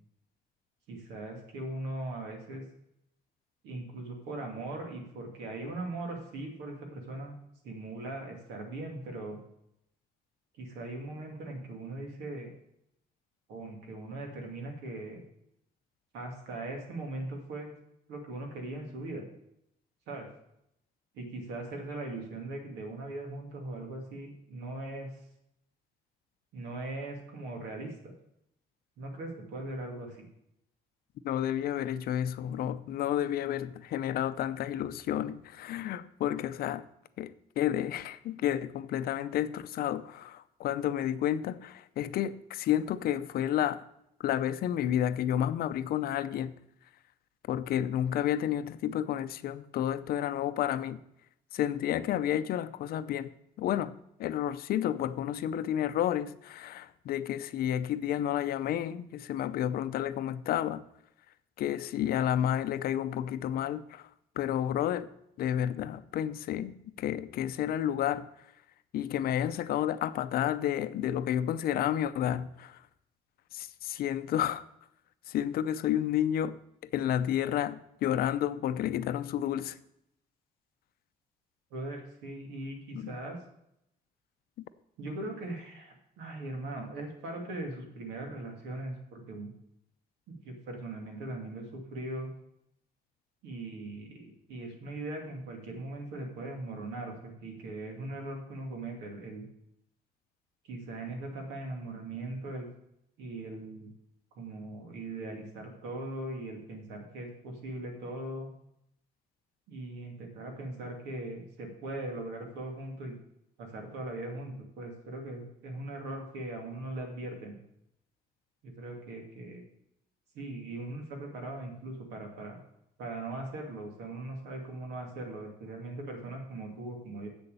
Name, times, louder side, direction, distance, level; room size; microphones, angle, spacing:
voice 1, 0.9-2.6 3.6-7.4 7.6-9.4 10.6-12.5 13.5-15.2 16.1-17.7 18.1-19.2 20.1-20.3 21.1-25.1 26.5-27.9 29.0-30.3 81.7-83.4 85.0-89.5 90.3-92.3 93.4-99.4 100.6-102.7 103.2-103.9 104.4-108.5 109.7-113.1 113.6-117.6 118.6-119.6 120.3-122.6 123.0-127.3, right 2 dB, 85° right, 2.4 m, -40 dB
voice 2, 31.2-36.8 37.2-43.8 44.2-46.5 47.5-51.0 51.5-53.3 53.6-53.9 54.2-60.8 61.6-64.0 64.4-65.1 65.4-68.3 68.9-72.8 73.5-74.6 75.3-76.6 76.8-79.8 82.9-83.2, left 11 dB, 60° left, 0.6 m, -31 dB
7.8 x 6.9 x 6.9 m
cardioid pair, 110°, 17 cm